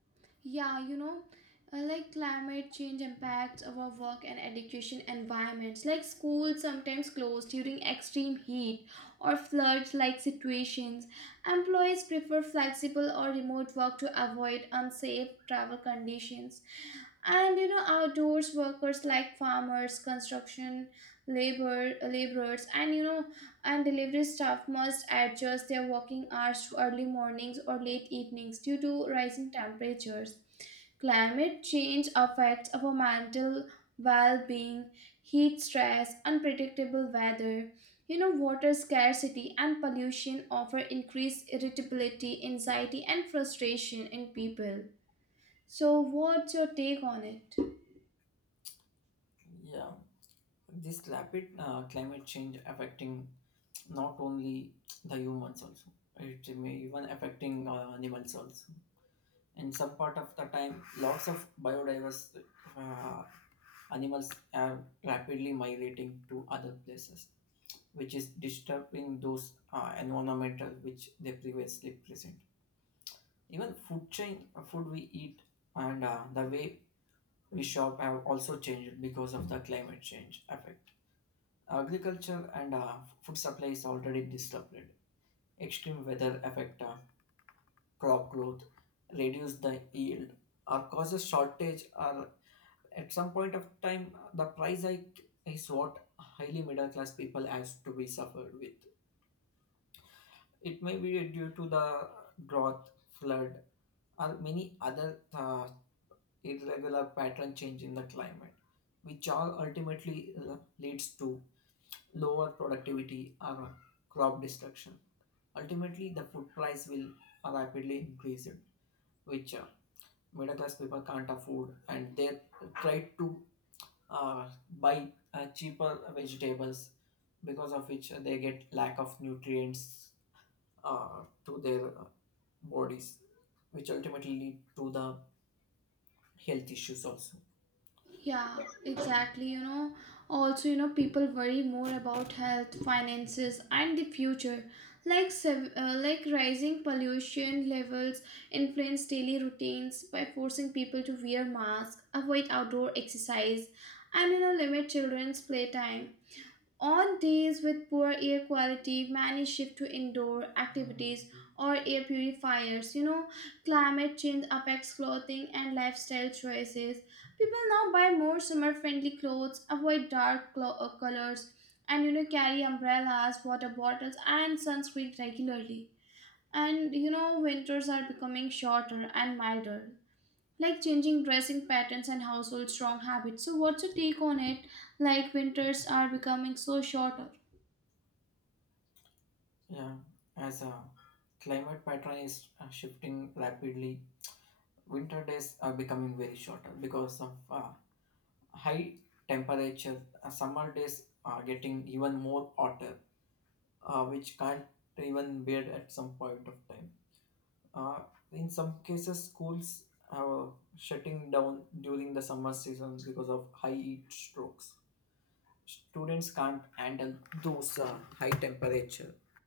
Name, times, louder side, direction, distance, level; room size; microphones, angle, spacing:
voice 1, 0.4-1.2 1.7-30.3 30.6-37.7 38.1-44.8 45.7-47.7 138.1-151.9 152.1-156.5 156.8-171.4 171.9-175.8 176.2-179.9 180.6-187.3, right 2 dB, 30° right, 0.7 m, -32 dB
voice 2, 49.5-50.1 50.7-53.3 53.9-55.8 56.2-58.7 59.5-67.2 67.7-72.4 73.1-73.2 73.5-75.3 75.7-76.8 77.5-80.8 81.7-84.9 85.6-87.0 88.0-88.7 89.1-90.3 90.7-92.3 92.6-98.7 100.0-102.9 103.2-103.6 104.2-105.8 106.4-108.5 109.0-111.4 111.9-113.8 114.1-115.0 115.5-118.6 119.3-119.7 120.3-123.4 123.8-126.9 127.4-130.1 130.8-132.1 132.6-133.1 133.7-135.2 136.4-137.4 138.4-138.8 189.7-190.1 190.4-191.1 191.4-194.4 194.9-197.8 198.5-199.0 199.3-203.0 203.8-204.7 205.0-206.9 207.7-209.8 210.1-214.7 215.7-219.1, left 5 dB, 70° left, 0.5 m, -38 dB
9.2 x 5.7 x 2.7 m
head